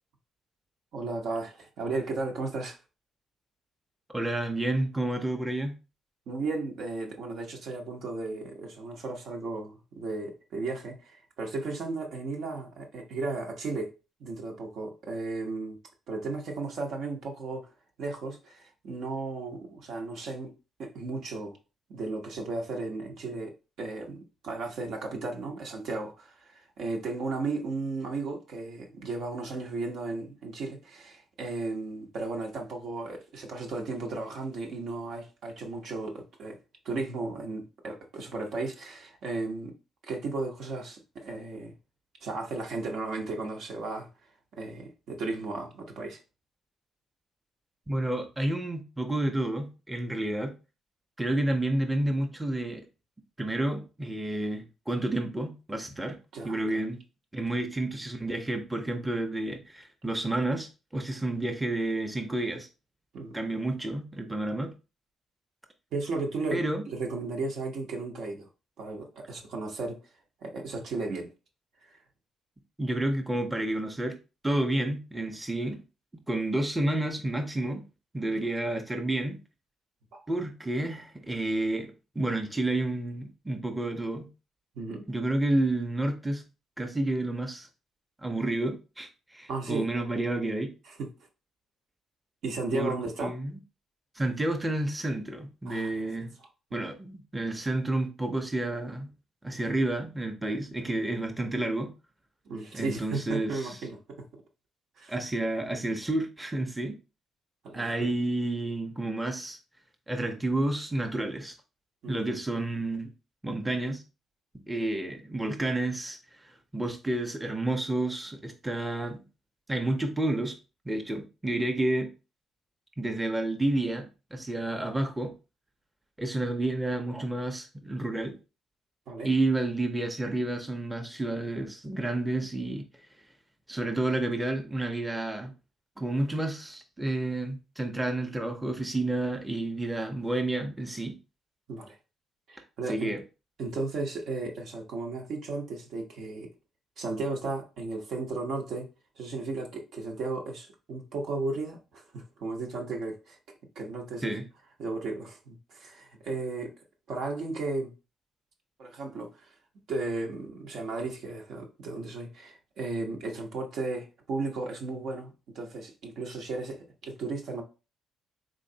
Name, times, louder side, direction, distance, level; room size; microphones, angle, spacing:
voice 1, 0.9-2.8 6.3-13.9 14.2-15.8 16.1-17.7 18.0-21.6 21.9-36.6 36.8-39.7 40.0-41.7 42.2-44.1 44.5-46.2 56.3-56.6 63.1-63.3 65.9-68.5 68.8-70.0 70.4-71.3 71.9-72.0 80.1-80.3 84.7-85.1 89.5-89.9 90.9-91.1 92.4-93.3 95.7-96.0 102.5-104.3 105.0-105.1 107.6-108.1 112.0-112.4 129.1-129.3 141.7-142.0 142.5-143.2 143.6-146.5 147.0-148.9 149.2-153.4 153.7-154.4 154.8-156.7 157.1-157.9 158.8-159.5 159.9-167.6, right 3 dB, 75° right, 0.9 m, -35 dB
voice 2, 4.1-5.8 47.9-50.5 51.2-52.8 53.4-56.2 56.4-57.0 57.3-62.7 63.3-64.7 66.5-66.8 72.8-74.2 74.4-75.8 76.3-77.8 78.1-79.4 80.3-84.3 85.1-86.4 86.8-87.7 88.2-90.7 92.7-93.0 93.2-93.5 94.2-96.3 96.7-99.1 99.4-101.9 102.7-103.7 105.1-107.0 107.7-109.6 110.1-111.6 112.1-113.1 113.4-114.0 114.7-116.2 116.7-119.2 119.7-120.5 120.9-122.1 123.0-125.3 126.2-128.3 129.2-132.9 133.7-135.5 136.0-141.2 142.9-143.2 154.2-154.5, right 2 dB, 10° right, 0.6 m, -30 dB
3.8 x 3.1 x 2.7 m
cardioid pair, 90°, 0 cm